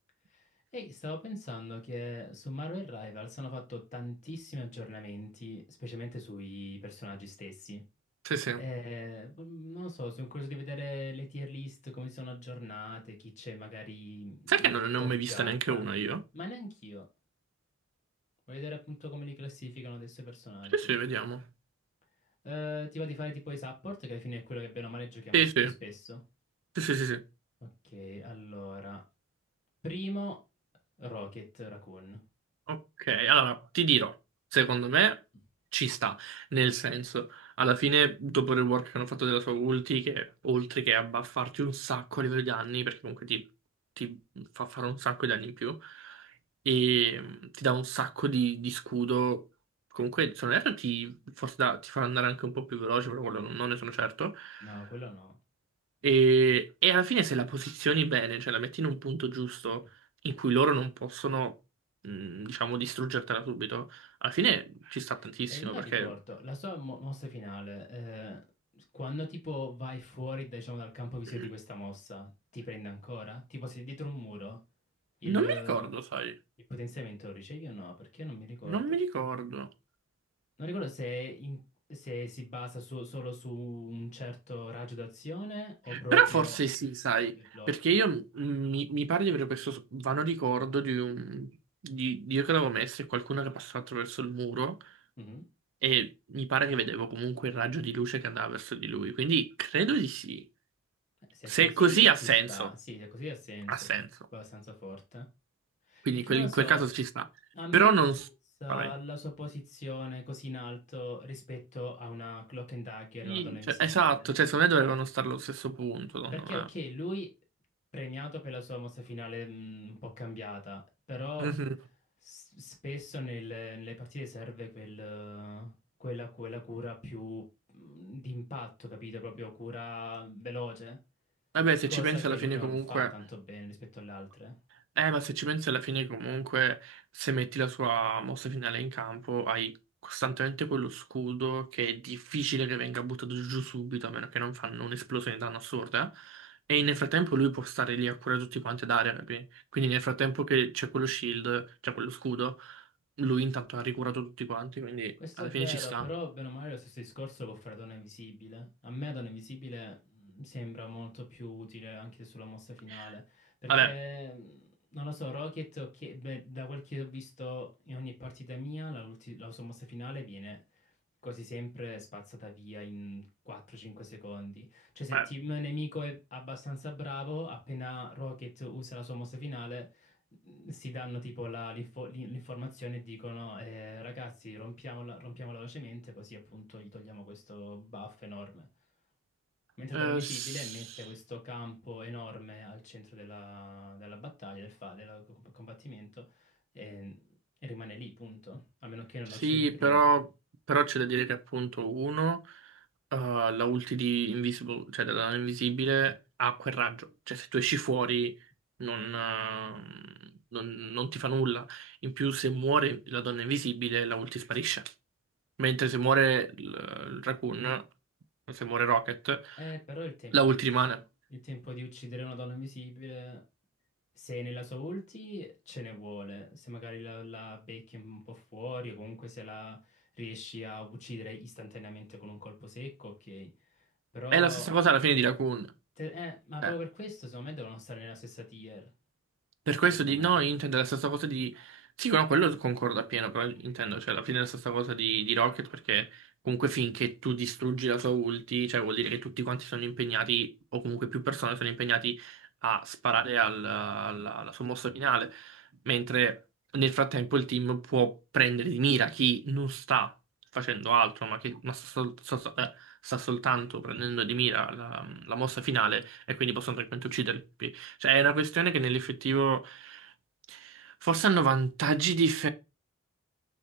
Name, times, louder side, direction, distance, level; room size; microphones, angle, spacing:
voice 1, 0.7-7.8 8.6-15.9 16.3-17.1 18.5-20.7 22.4-26.2 27.8-29.0 29.8-30.4 31.0-32.2 54.6-55.3 65.5-68.4 68.7-74.6 75.2-75.9 76.7-78.8 80.6-81.6 81.9-86.6 87.5-87.7 95.2-95.4 101.3-102.1 102.5-103.8 104.3-105.3 105.9-106.8 107.5-108.0 108.6-114.3 116.3-117.3 117.9-120.8 121.1-121.5 122.2-125.7 126.0-127.5 127.7-131.0 131.9-134.6 155.2-170.9 171.2-180.2 180.4-188.7 189.8-197.2 197.6-200.1 219.6-220.6 220.9-221.0 221.4-223.4 224.2-233.5 233.8-233.9 234.1-234.7 236.0-238.9 240.0-240.3 243.5-243.7, left 1 dB, 35° left, 1.0 m, -41 dB
voice 2, 8.2-8.6 14.5-16.2 20.7-21.4 25.3-25.7 26.8-27.2 32.7-34.1 34.5-35.2 35.7-43.4 44.0-46.3 46.7-49.4 49.9-54.7 56.0-59.8 60.2-61.5 62.0-66.1 71.4-71.5 75.3-76.3 78.6-79.7 85.9-87.3 87.7-91.5 91.8-94.8 95.8-100.4 101.5-102.7 103.7-104.1 106.0-107.2 107.7-108.2 108.7-108.9 113.2-116.6 121.4-121.7 131.5-133.1 135.0-139.7 140.0-149.4 149.7-152.8 153.2-156.0 162.9-163.1 163.7-163.9 175.1-175.3 189.9-190.7 199.3-200.3 200.7-202.6 203.1-208.3 208.8-210.1 210.5-214.8 215.6-217.8 218.5-219.6 220.3-221.0 234.3-235.7 236.6-236.7 239.7-256.4 256.7-260.1 260.5-270.1 270.5-272.5, right 6 dB, 75° right, 0.4 m, -29 dB
6.5 x 2.9 x 2.6 m
head